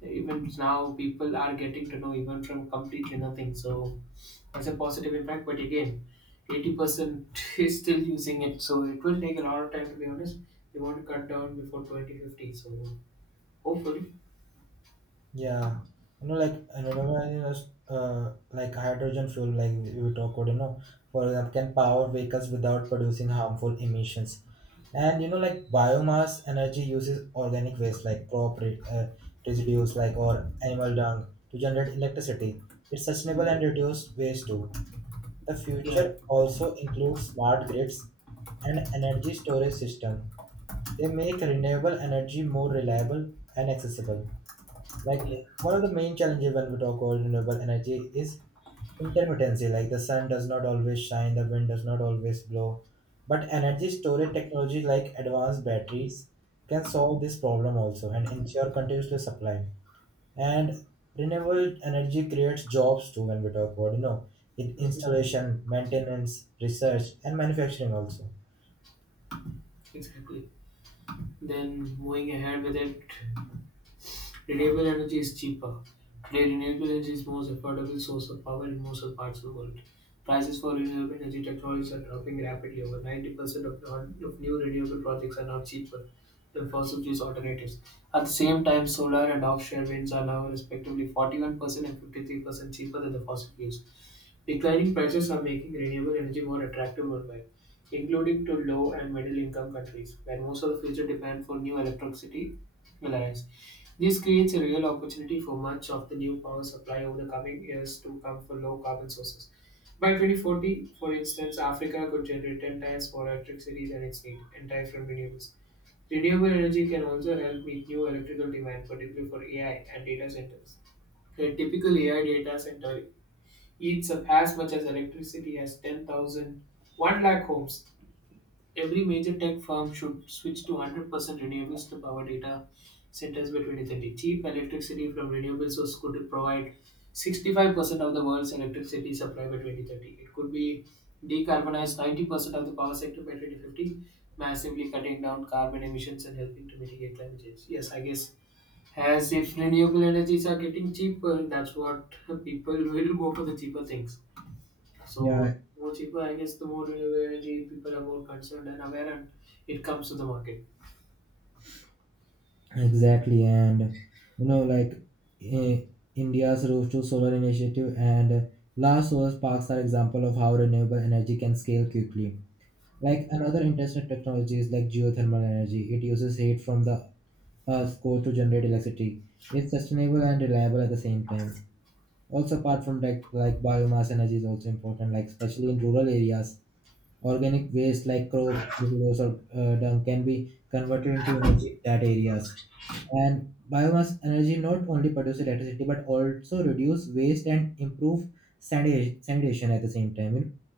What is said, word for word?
Even now, people are getting to know even from completely nothing. So that's a positive impact. But again, eighty percent is still using it. So it will take a lot of time, to be honest. They want to cut down before twenty fifty. So hopefully. Yeah, you know, like I remember, you know, uh, like hydrogen fuel, like we talk about, you know, for example, can power vehicles without producing harmful emissions, and you know, like biomass energy uses organic waste like crop re- uh, residues, like or animal dung to generate electricity. It's sustainable and reduce waste too. The Yeah. future also includes smart grids and energy storage system. They make renewable energy more reliable and accessible. Like Yeah. one of the main challenges when we talk about renewable energy is intermittency. Like the sun does not always shine, the wind does not always blow. But energy storage technology like advanced batteries can solve this problem also and ensure continuous supply. And renewable energy creates jobs too when we talk about, you know, in installation, maintenance, research, and manufacturing also. Exactly. Then moving ahead with it, renewable energy is cheaper. Today, renewable energy is the most affordable source of power in most of the parts of the world. Prices for renewable energy technologies are dropping rapidly. Over ninety percent of, non- of new renewable projects are now cheaper than fossil fuel alternatives. At the same time, solar and offshore winds are now respectively forty-one percent and fifty-three percent cheaper than the fossil fuels. Declining prices are making renewable energy more attractive worldwide, including to low and middle income countries, where most of the future demand for new electricity will arise. This creates a real opportunity for much of the new power supply over the coming years to come for low carbon sources. By twenty forty, for instance, Africa could generate ten times more electricity than its need, entirely from renewables. Renewable energy can also help meet new electrical demand, particularly for A I and data centers. A typical A I data center eats up as much as electricity as ten thousand, one lakh homes. Every major tech firm should switch to one hundred percent renewables to power data centers by twenty thirty. Cheap electricity from renewable sources could provide sixty-five percent of the world's electricity supply by twenty thirty. It could be decarbonize ninety percent of the power sector by twenty fifty, massively cutting down carbon emissions and helping to mitigate climate change. Yes, I guess as if renewable energies are getting cheaper, that's what people will go for the cheaper things. So Yeah, more cheaper, I guess, the more renewable energy people are more concerned and aware, and it comes to the market. exactly, and you know, like eh, India's Roof to Solar Initiative and large solar parks are example of how renewable energy can scale quickly. Like another interesting technology is like geothermal energy. It uses heat from the Earth's core to generate electricity. It's sustainable and reliable at the same time. Also, apart from like like biomass energy is also important, like especially in rural areas. Organic waste like crop, residues, or uh, dung can be converted into energy in that areas. And biomass energy not only produce electricity but also reduce waste and improve sanita- sanitation at the same time. You know?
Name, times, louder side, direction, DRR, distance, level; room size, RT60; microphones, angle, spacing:
voice 1, 0.0-4.0 4.2-6.0 6.5-10.4 10.7-12.9 13.6-14.1 30.2-30.3 33.3-33.4 34.7-34.8 35.0-35.2 35.8-36.0 38.6-38.7 44.9-45.4 49.0-49.1 58.2-58.3 64.8-64.9 69.4-69.5 69.9-70.4 71.4-73.3 74.0-75.8 76.2-79.7 80.3-86.0 86.5-93.8 94.1-97.4 97.9-102.5 103.0-109.3 110.0-115.4 116.1-120.5 121.4-123.0 123.8-126.5 127.0-127.8 128.7-132.6 133.1-136.7 137.1-140.8 141.2-144.0 144.4-148.3 148.9-154.1 155.0-155.5 155.8-159.3 159.7-160.5 160.8-160.9 173.0-173.2 179.4-179.5 181.3-181.4 188.5-188.8 191.1-191.6 192.8-193.0, right 2 dB, ahead, -4 dB, 1.5 m, -30 dB
voice 2, 15.3-15.8 16.2-24.4 24.9-29.1 29.4-31.2 31.5-32.6 32.9-34.7 35.5-38.0 38.6-40.2 41.0-44.3 45.0-45.3 45.6-48.3 49.0-52.7 53.3-56.2 56.7-59.7 60.4-60.8 61.2-64.2 64.6-68.3 73.3-73.4 155.2-155.5 161.6-161.8 162.7-164.0 164.4-165.0 165.4-165.9 166.2-168.5 168.8-172.3 173.0-177.1 177.7-179.2 179.5-181.6 182.3-186.5 187.2-191.5 191.8-192.5 193.1-198.3 198.6-200.4, right 2 dB, 30° right, 2 dB, 0.3 m, -27 dB
3.1 x 2.2 x 2.8 m, 0.28 s
head